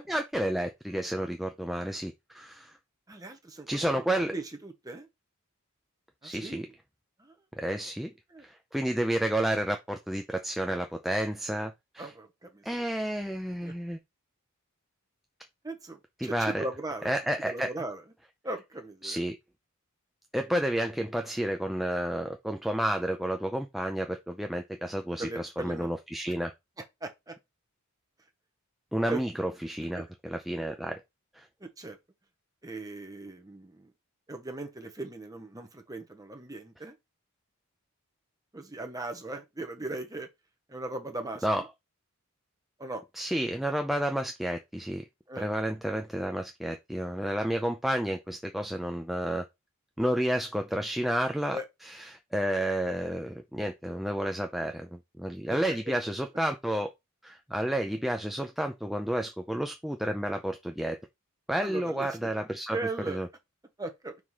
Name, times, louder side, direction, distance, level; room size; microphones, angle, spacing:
voice 1, 0.0-2.8 3.7-4.4 6.2-6.7 7.6-8.1 8.4-12.1 12.6-14.0 16.2-16.6 17.0-17.7 19.0-19.4 20.3-26.5 28.9-31.0 31.3-31.5 41.4-41.6 43.2-45.1 45.4-49.4 50.0-56.9 57.2-61.0 61.5-62.8 63.1-63.3, right 1 dB, ahead, 0.4 m, -31 dB
voice 2, 3.1-5.1 6.2-6.6 7.2-7.3 8.3-8.5 12.0-12.9 13.6-13.7 15.6-17.1 17.4-18.0 18.4-19.2 25.2-26.0 27.0-27.4 29.1-29.2 30.0-30.1 31.6-32.0 32.6-33.9 34.3-37.0 38.5-40.3 40.7-41.7 42.8-43.0 45.3-45.5 51.5-51.7 55.9-56.1 61.6-62.3 62.7-63.2 63.8-64.1, right 2 dB, 15° right, 1.0 m, -38 dB
4.8 x 3.7 x 5.5 m
head